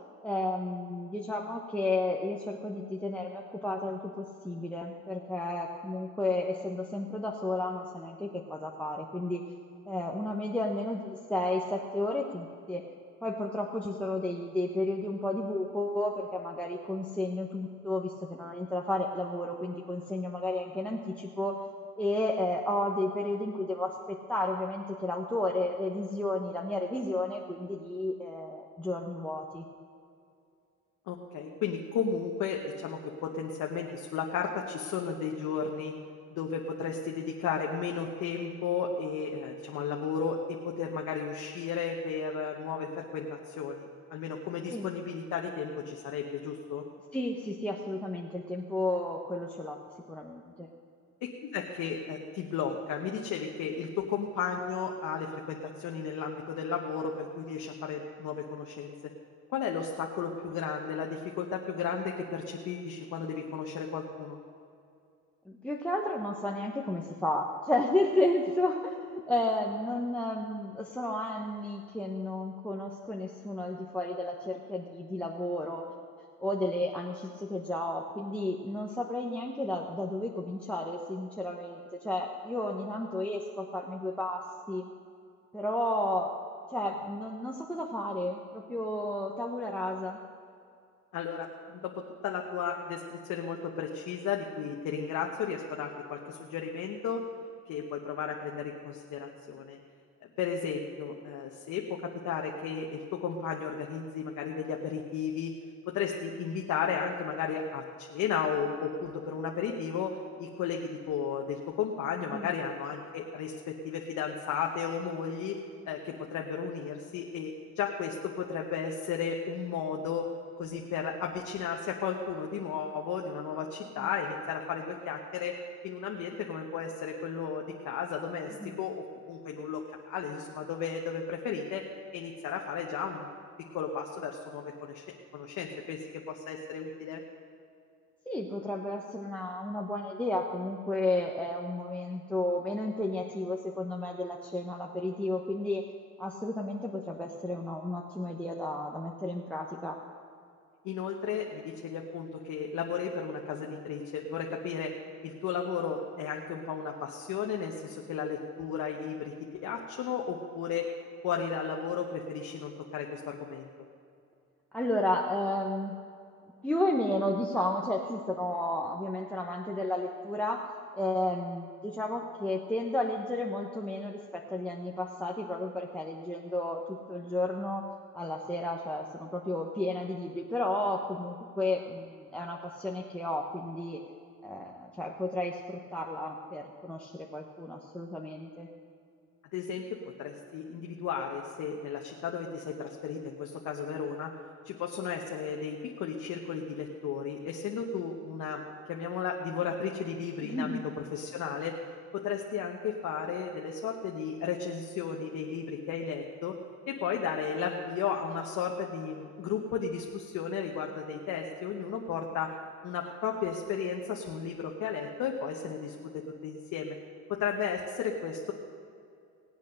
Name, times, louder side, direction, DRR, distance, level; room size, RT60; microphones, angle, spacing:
voice 1, 0.2-9.4 9.9-12.8 13.2-21.6 22.0-29.6 44.7-44.9 47.1-49.8 50.1-50.7 65.5-75.8 76.4-84.4 84.7-84.8 85.5-86.3 86.7-90.2 112.3-112.5 124.0-124.1 128.6-128.8 138.3-145.8 146.2-150.0 164.7-165.9 166.6-170.6 170.9-177.9 178.1-184.0 184.4-188.7 200.4-200.8, left 1 dB, 5° left, -2 dB, 1.1 m, -32 dB
voice 2, 31.1-35.9 36.3-46.8 51.2-58.9 59.5-64.4 91.1-97.2 97.7-99.8 100.4-105.5 105.9-115.6 115.9-120.3 120.6-125.6 125.8-131.8 132.1-133.3 133.7-135.0 135.3-137.2 150.8-154.9 155.2-160.9 161.2-163.7 189.5-194.3 194.6-198.6 198.9-201.8 202.1-206.6 206.9-212.5 212.8-217.0 217.3-218.5, left 7 dB, 85° left, 1 dB, 1.1 m, -34 dB
18.0 x 8.3 x 6.5 m, 2.3 s
cardioid pair, 90°, 30 cm